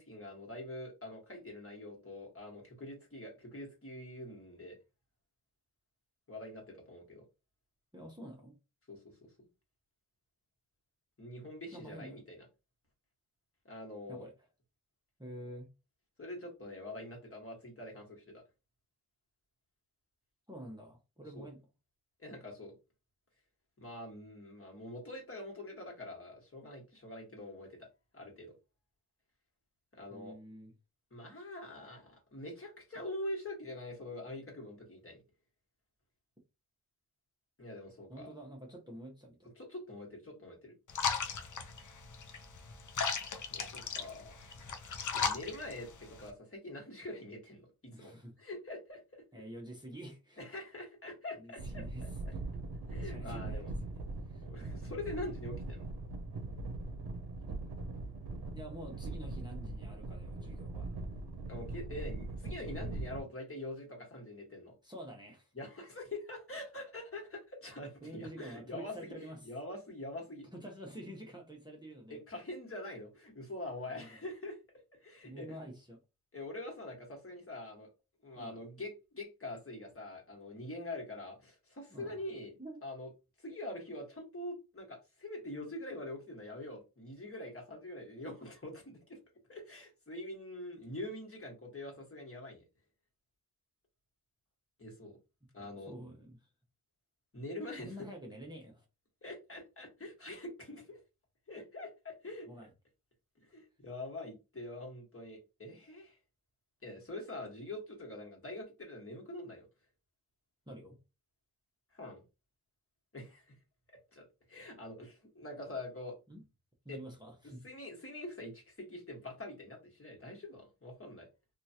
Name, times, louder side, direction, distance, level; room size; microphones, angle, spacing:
voice 1, 0.0-4.8 6.3-7.2 8.9-9.0 11.2-12.4 13.6-14.3 16.2-18.4 21.3-21.5 22.2-22.8 23.8-27.9 28.1-28.5 29.9-30.3 31.1-35.2 37.6-38.3 39.6-40.7 43.5-44.9 45.1-49.2 50.4-51.9 52.9-53.7 54.3-55.8 61.5-64.8 65.5-70.5 72.1-74.6 74.9-75.6 76.3-77.9 78.2-83.1 83.4-89.2 89.5-92.6 94.8-95.1 95.5-95.9 97.3-97.9 99.2-101.0 101.5-102.5 103.5-106.2 106.8-109.7 111.9-112.2 113.1-113.5 114.1-116.2 116.9-117.0 117.6-121.3, left 1 dB, 35° left, 1.4 m, -45 dB
voice 2, 7.9-8.5 11.7-12.2 14.1-14.3 15.2-15.7 20.5-21.6 30.1-30.7 38.1-39.5 44.6-44.7 47.9-48.3 49.3-50.6 51.4-52.6 53.0-53.9 54.3-54.8 58.5-60.9 64.8-65.5 68.0-69.5 70.5-72.2 73.8-74.2 75.2-76.0 78.3-78.6 81.9-82.2 82.6-82.8 95.6-96.5 97.8-98.9 102.5-102.7 110.7-111.0 116.3-116.4 116.8-117.6, right 1 dB, 10° right, 0.9 m, -48 dB
sound 1, 40.9-46.3, left 5 dB, 50° left, 0.6 m, -37 dB
sound 2, 51.6-63.2, right 2 dB, 80° right, 0.7 m, -41 dB
2.9 x 2.4 x 2.7 m
cardioid pair, 60°, 39 cm